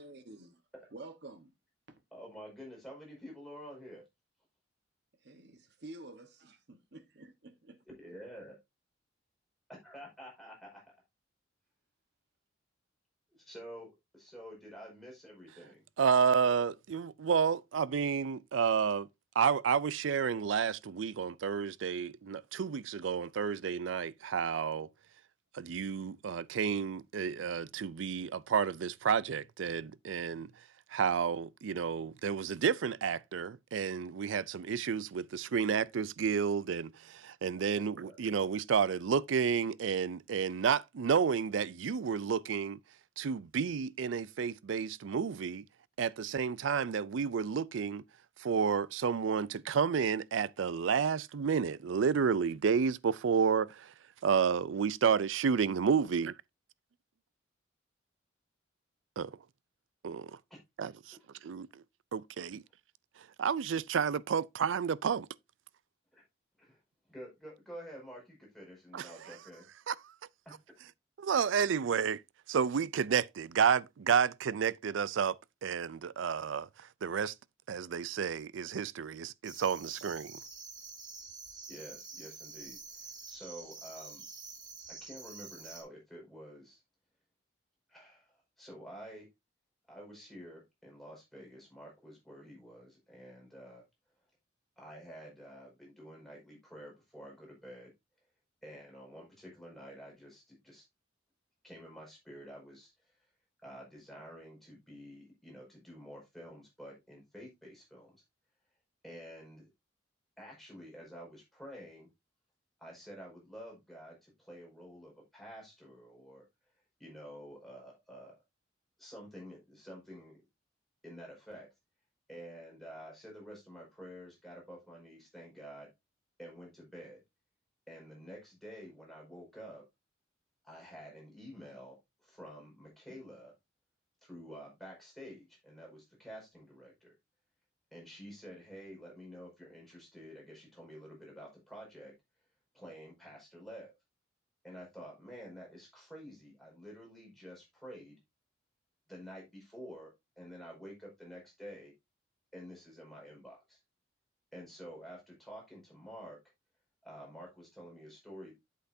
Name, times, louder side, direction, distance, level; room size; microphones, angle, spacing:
voice 1, 0.0-0.5 0.9-1.5 1.9-2.0 5.2-7.3 7.7-7.8, right 2 dB, 60° right, 1.2 m, -49 dB
voice 2, 2.1-4.0 8.0-8.5 9.7-10.8 13.3-15.8 37.7-38.2 60.5-60.6 61.1-61.3 66.1-66.2 66.6-66.8 67.1-69.6 70.5-70.6 81.7-84.2 84.9-86.8 87.9-89.3 89.9-93.8 94.8-97.9 98.6-100.8 101.6-102.9 103.6-108.1 109.0-109.6 110.4-112.1 112.8-116.4 117.0-118.4 119.0-120.4 121.0-121.7 122.3-125.9 126.4-127.2 127.9-129.8 130.6-132.0 132.2-133.5 134.2-137.1 137.9-142.1 142.7-143.9 144.6-148.2 149.1-150.1 150.4-151.9 152.5-153.8 154.5-156.4 157.0-158.5, equal, ahead, 5.2 m, -50 dB
voice 3, 16.0-19.1 19.4-24.9 25.5-30.5 30.9-42.8 43.2-45.6 46.0-48.0 48.4-53.9 54.2-56.3 59.2-59.3 60.0-60.3 60.8-61.2 61.4-61.8 62.1-62.6 63.4-65.3 68.9-69.1 69.9-70.0 71.2-72.2 72.5-76.7 77.0-77.3 77.7-80.4, right 6 dB, 80° right, 0.4 m, -30 dB
sound 1, 79.4-85.8, right 4 dB, 25° right, 2.3 m, -48 dB
8.2 x 8.1 x 2.7 m
head